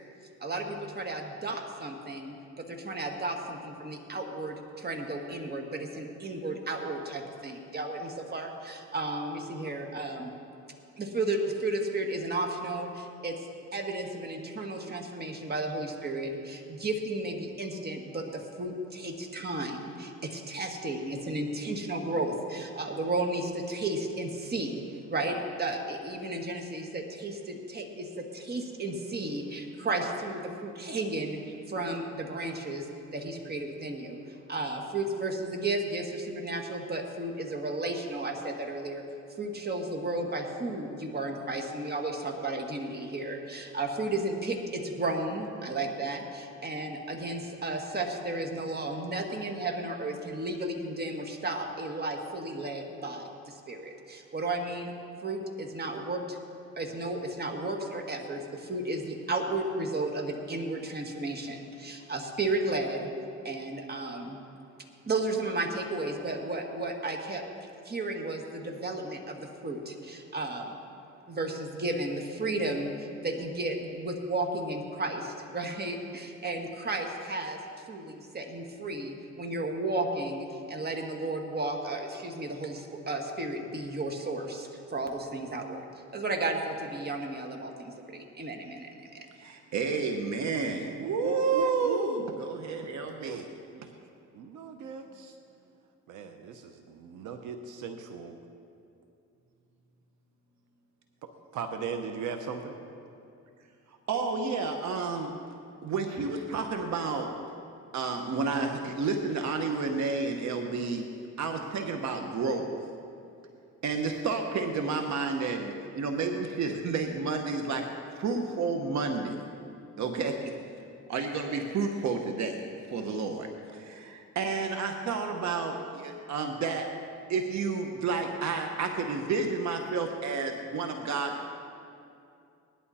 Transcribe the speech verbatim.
A lot of people try to adopt something, but they're trying to adopt something from the outward, trying to go inward, but it's an inward-outward type of thing. Y'all with me so far? Um, let me see here. Um, the, fruit of, the fruit of the Spirit isn't optional. It's evidence of an internal transformation by the Holy Spirit. Gifting may be instant, but the fruit takes time. It's testing. It's an intentional growth. Uh, the world needs to taste and see, right? The, even in Genesis, it said, taste and take. It's the taste and see Christ through the fruit hanging from the branches that He's created within you. Uh, fruits versus the gifts. Gifts are supernatural, but fruit is a relational. I said that earlier. Fruit shows the world by who you are in Christ, and we always talk about identity here. Uh, fruit isn't picked, it's grown. I like that. And against uh, such there is no law. Nothing in heaven or earth can legally condemn or stop a life fully led by the Spirit. What do I mean? Fruit is not worked. It's no, it's not works or efforts. The fruit is the outward result of an inward transformation, uh, Spirit-led, and um, those are some of my takeaways. But what what I kept hearing was the development of the fruit uh, versus given, the freedom that you get with walking in Christ, right? And Christ has truly set you free when you're walking and letting the Lord walk, uh, excuse me, the Holy uh, Spirit be your source for all those things outward. That's what I got for to be. Y'all know me, I love all things liberty. Amen, amen, amen. Amen. Woo! Go ahead, L B. Nuggets. Man, this is Nugget Central. P- Papa Dan, did you have something? Oh, yeah. Um, when he was talking about, um, when I listened to Ani Renee and L B, I was thinking about growth. And the thought came to my mind that, you know, maybe we should make Mondays like Fruitful Monday. Okay? Are you going to be fruitful today for the Lord? And I thought about um, that if you, like, I, I could envision myself as one of God's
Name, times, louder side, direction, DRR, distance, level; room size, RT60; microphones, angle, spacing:
voice 1, 0.4-10.3 10.9-13.4 13.7-31.4 31.7-39.0 39.4-54.9 55.2-56.4 56.7-63.1 63.4-64.4 65.0-67.4 67.8-70.7 71.3-77.6 77.9-85.8 86.1-89.3, right 2 dB, 30° right, 3 dB, 1.8 m, -33 dB
voice 2, 89.4-93.4 104.1-105.3 105.8-107.3 107.9-111.1 111.4-112.7 113.8-119.4 120.0-120.5 121.1-126.9 127.3-131.5, right 4 dB, 65° right, 4 dB, 1.1 m, -30 dB
voice 3, 90.9-92.1 93.2-93.4 94.3-95.3 96.1-98.4 101.2-102.8, right 6 dB, 85° right, 6 dB, 0.9 m, -38 dB
18.5 x 11.5 x 4.2 m, 2.6 s
cardioid pair, 90°, 30 cm